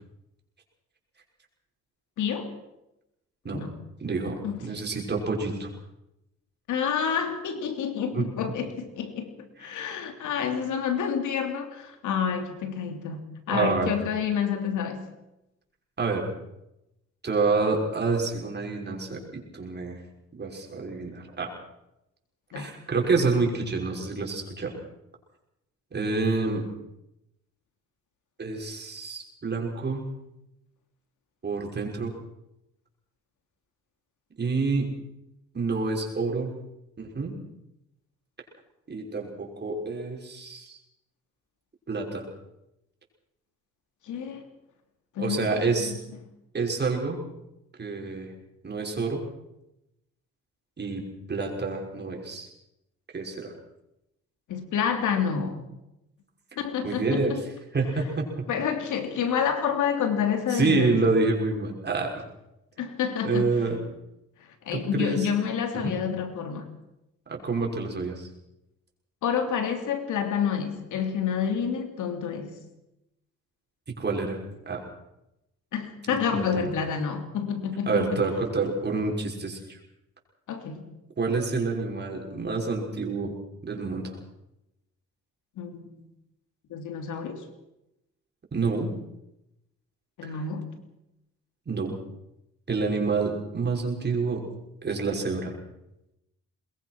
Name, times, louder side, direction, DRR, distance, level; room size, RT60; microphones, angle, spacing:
voice 1, 2.2-2.5 3.5-3.7 4.4-4.6 6.7-9.3 9.6-15.0 22.5-22.8 44.1-44.4 45.1-45.9 54.5-55.6 56.6-57.4 58.5-61.0 62.8-63.5 64.6-66.7 69.2-72.6 75.7-78.2 80.5-80.9 85.6-85.9 86.7-87.4 90.2-90.7, left 7 dB, 80° left, 7 dB, 3.1 m, -28 dB
voice 2, 4.0-5.7 8.1-8.2 9.6-9.8 13.5-13.9 16.0-16.2 17.2-20.0 20.3-21.5 22.5-24.7 25.9-26.6 28.4-30.0 31.4-32.1 34.4-34.9 35.5-36.5 37.0-37.3 38.9-40.8 41.9-42.2 45.2-45.9 46.5-47.2 47.8-48.3 48.6-49.2 50.8-51.0 51.3-52.5 53.1-53.5 56.8-57.3 57.7-58.3 60.5-62.1 63.2-63.8 64.7-65.3 65.7-65.9 67.3-68.3 74.0-74.4 74.6-74.8 76.1-76.7 77.9-79.8 81.2-83.4 83.6-84.2 88.5-88.9 90.2-90.4 91.7-91.9 92.7-94.4 94.8-95.5, right 4 dB, 35° right, 0 dB, 6.0 m, -28 dB
22.0 x 21.5 x 6.1 m, 0.88 s
cardioid pair, 90°, 30 cm